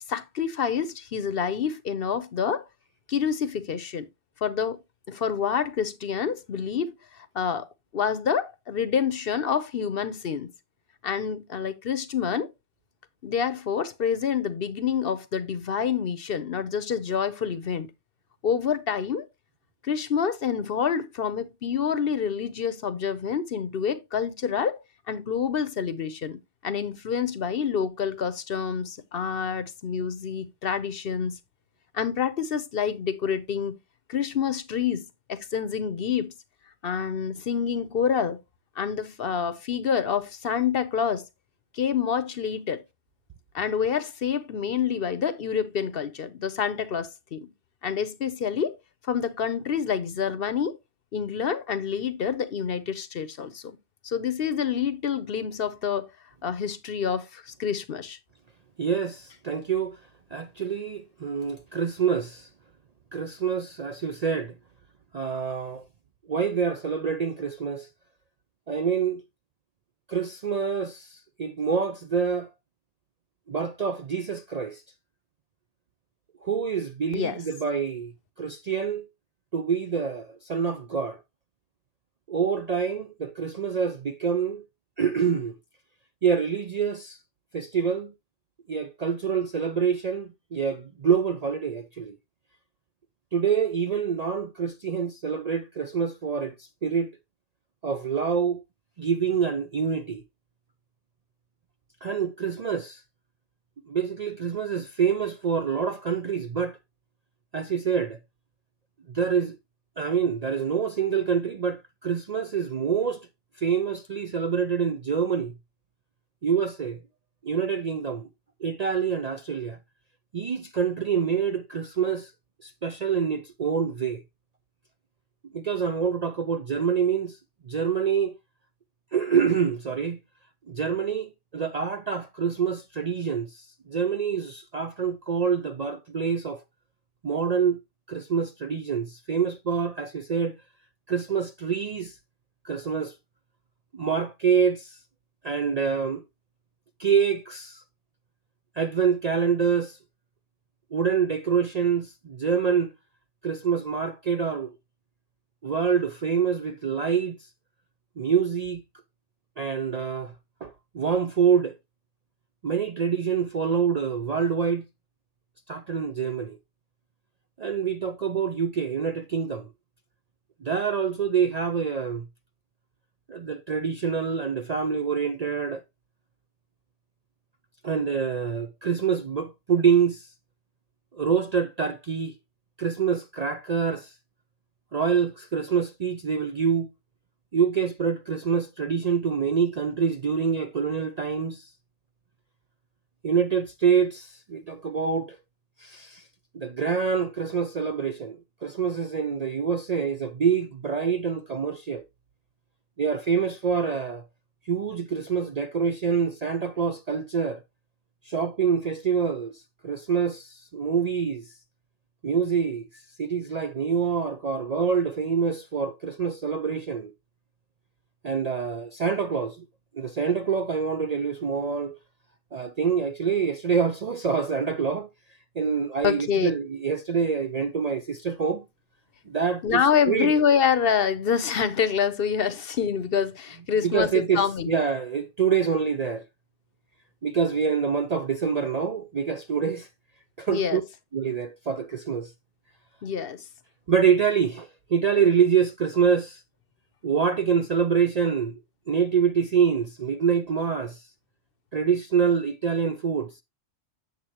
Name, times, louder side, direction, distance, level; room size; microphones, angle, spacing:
voice 1, 0.1-2.6 3.1-4.1 4.4-4.8 5.1-6.9 7.2-7.7 7.9-10.5 11.0-12.5 13.2-17.9 18.4-19.3 19.8-24.8 25.1-31.4 31.9-33.8 34.1-36.3 36.8-38.4 38.8-41.3 41.7-42.8 43.5-47.5 47.8-48.8 49.1-50.8 51.1-53.8 54.0-56.1 56.4-58.2 77.1-77.4 226.0-226.5 229.6-234.7 240.5-240.8 243.0-243.4, left 7 dB, 55° left, 0.9 m, -27 dB
voice 2, 58.8-60.0 60.3-62.5 63.1-64.5 65.1-65.8 66.3-67.9 68.7-69.2 70.1-72.5 73.5-74.8 76.4-78.1 78.4-79.1 79.5-81.2 82.3-84.6 85.0-85.5 86.2-87.2 87.5-88.1 88.7-92.1 93.3-96.5 96.8-97.1 97.8-98.6 99.0-100.2 102.0-103.0 103.9-106.8 107.5-108.2 109.1-109.6 110.0-113.3 113.6-115.5 116.4-117.0 117.4-118.3 118.6-119.8 120.3-122.3 122.6-124.2 125.5-127.4 127.7-128.3 129.1-130.2 130.7-133.6 133.9-136.6 137.2-137.8 138.1-140.5 141.1-142.1 142.6-143.1 143.9-145.0 145.4-146.2 147.0-147.8 148.8-150.0 150.9-152.9 153.4-154.7 155.6-157.4 158.2-158.8 159.6-160.3 160.6-161.7 162.6-164.8 165.7-166.6 167.6-169.7 170.6-172.2 173.3-175.8 177.8-180.3 181.1-182.3 182.8-184.1 184.9-186.9 187.5-191.7 193.2-195.4 195.8-196.2 196.5-202.0 203.0-204.2 204.7-207.6 208.3-209.5 209.8-211.5 212.2-212.9 213.2-217.1 218.2-219.6 219.9-222.0 222.5-225.1 225.6-228.6 229.3-230.3 233.8-236.2 237.2-239.9 240.4-240.8 241.1-242.3 243.9-246.4 247.0-248.6 248.9-251.0 251.7-253.4, right 6 dB, 50° right, 0.5 m, -26 dB
8.3 x 7.3 x 2.9 m
omnidirectional pair, 1.2 m